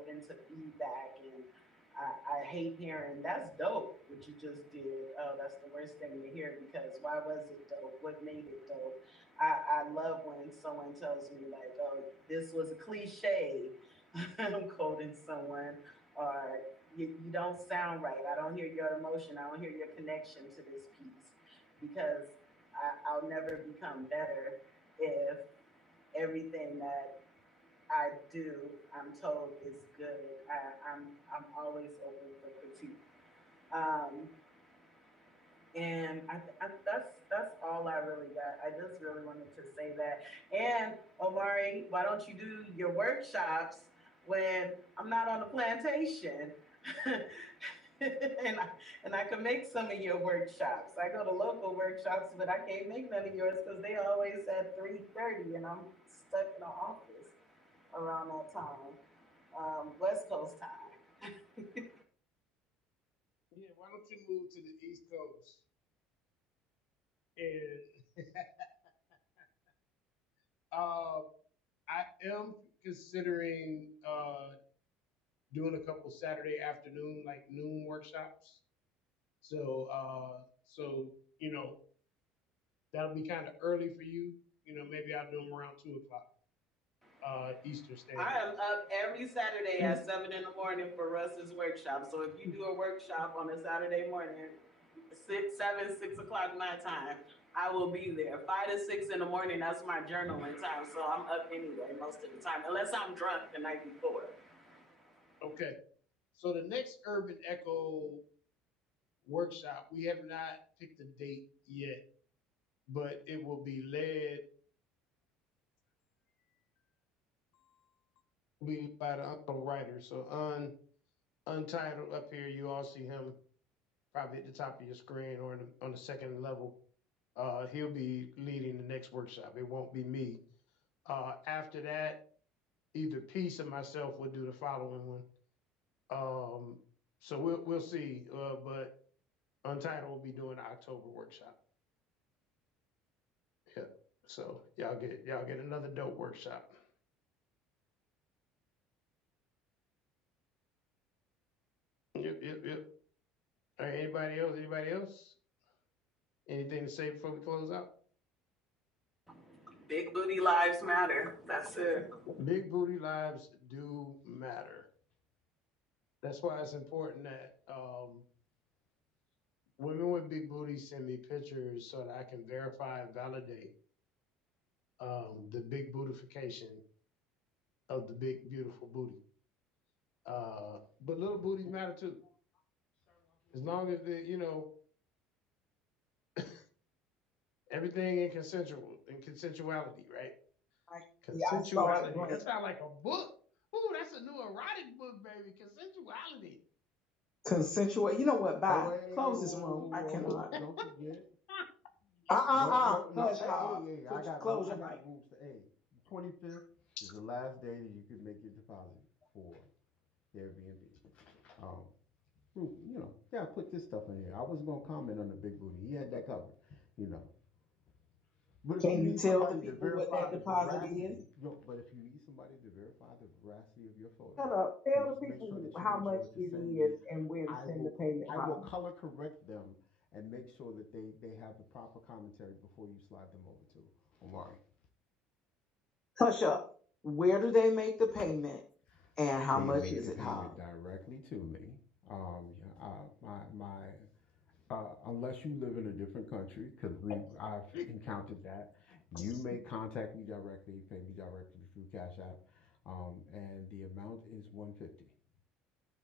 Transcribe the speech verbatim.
into feedback, and I, I hate hearing, that's dope, what you just did. Oh, that's the worst thing to hear, because why was it dope? What made it dope? I, I love when someone tells me, like, oh, this was a cliche. I'm quoting someone, or you, you don't sound right. I don't hear your emotion. I don't hear your connection to this piece, because I, I'll never become better if everything that I do, I'm told is good. I, I'm I'm always open for critique, um, and I, I, that's that's all I really got. I just really wanted to say that. And Omari, why don't you do your workshops when I'm not on the plantation? and I, and I can make some of your workshops. I go to local workshops, but I can't make none of yours because they always at three thirty, and I'm stuck in the office around that time, um, West Coast time. Yeah, why don't you move to the East Coast? And uh, I am considering uh, doing a couple Saturday afternoon, like noon workshops. So, uh, so you know, that'll be kind of early for you. You know, maybe I'll do them around two o'clock. Uh, Eastern Standard. I am up every Saturday at seven in the morning for Russ's workshop. So if you do a workshop on a Saturday morning, six, seven, six o'clock my time, I will be there. Five to six in the morning, that's my journaling time. So I'm up anyway most of the time, unless I'm drunk the night before. Okay. So the next Urban Echo workshop, we have not picked a date yet, but it will be led be by the Uncle Writer. So un, Untitled up here, you all see him probably at the top of your screen or on the, on the second level. Uh, he'll be leading the next workshop. It won't be me. Uh, after that, either Peace or myself will do the following one. Um, so we'll we'll see. Uh, but Untitled will be doing the October workshop. Yeah. So y'all get y'all get another dope workshop. Yep, yep, yep. All right, anybody else? Anybody else? Anything to say before we close out? Big booty lives matter. That's it. Big booty lives do matter. That's why it's important that um, women with big booties send me pictures so that I can verify and validate um, the big bootification of the big, beautiful booty. Uh, but little booties matter too. As long as they, you know, everything in consensual, in consensuality, right? I, consensuality. Yeah, that sounds like a book. Ooh, that's a new erotic book, baby. Consensuality. Consensual. You know what? Bye. Wait, Close this room. I cannot. Don't forget. Uh uh uh. Close your mic. Hey, twenty-fifth is the last day that you can make your deposit for Airbnb. Um, you know, yeah, I put this stuff in here. I wasn't gonna comment on the big booty. He had that covered, you know. But can you, you tell the people what that deposit is? No, but if you need somebody to verify the veracity of your photo, hello, tell the people sure how much it is and where to send the payment. I will color correct them and make sure that they they have the proper commentary before you slide them over to Omari. Hush up. Where do they make the payment? And how they much is it? How directly to me? Um, yeah, uh, my my. Uh, unless you live in a different country, because we I've encountered that, you may contact me directly, pay me directly through Cash App, um, and the amount is one hundred fifty dollars.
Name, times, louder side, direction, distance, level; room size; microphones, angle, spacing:
voice 1, 0.0-1.6 1.9-16.6 16.9-21.1 21.4-22.3 22.7-24.5 25.0-25.4 26.1-27.1 27.9-55.8 56.1-57.2 57.9-58.9 59.5-61.3 88.2-94.5 94.9-104.8 159.3-162.3, right 1 dB, ahead, 2.7 m, -38 dB
voice 2, 63.5-65.6 67.4-68.4 70.7-71.2 71.9-72.5 72.8-74.5 75.5-78.6 79.4-81.1 81.4-81.7 82.9-84.3 84.7-86.2 87.2-88.2 89.8-90.0 92.4-92.5 105.4-105.7 106.4-108.2 109.3-110.6 111.0-111.4 111.7-112.0 112.9-114.4 118.6-120.7 121.5-123.3 124.1-126.7 127.3-130.4 131.0-132.2 132.9-135.2 136.1-136.8 137.2-138.9 139.6-141.5 143.7-143.9 144.2-146.8 152.1-152.8 153.8-155.3 156.5-157.9 162.4-164.8 166.2-168.2 169.8-173.7 175.0-176.8 177.9-179.1 180.2-182.2 183.5-184.6 186.4-186.6 187.7-190.3 191.2-193.3 193.7-196.6 200.5-200.6 201.5-201.7 207.0-207.1 247.1-247.2 247.7-247.9 249.1-249.3, left 6 dB, 70° left, 1.6 m, -40 dB
voice 3, 191.3-192.4 197.4-198.9 199.2-200.4 202.3-203.8 204.1-205.0 218.8-219.5 219.8-221.1 224.4-228.5 236.2-236.6 237.0-238.6 239.2-240.5, left 3 dB, 20° left, 0.9 m, -32 dB
voice 4, 198.7-201.2 202.5-206.6 207.0-209.0 209.3-209.6 210.3-210.8 211.1-211.9 212.5-217.3 218.6-224.4 224.9-226.3 226.5-226.9 227.5-229.8 230.1-233.9 234.2-234.6 238.2-238.3 238.9-239.1 239.5-241.8 242.0-244.1 244.7-255.1, left 5 dB, 45° left, 1.4 m, -44 dB
13.5 x 5.3 x 4.2 m
cardioid pair, 160°, 3 cm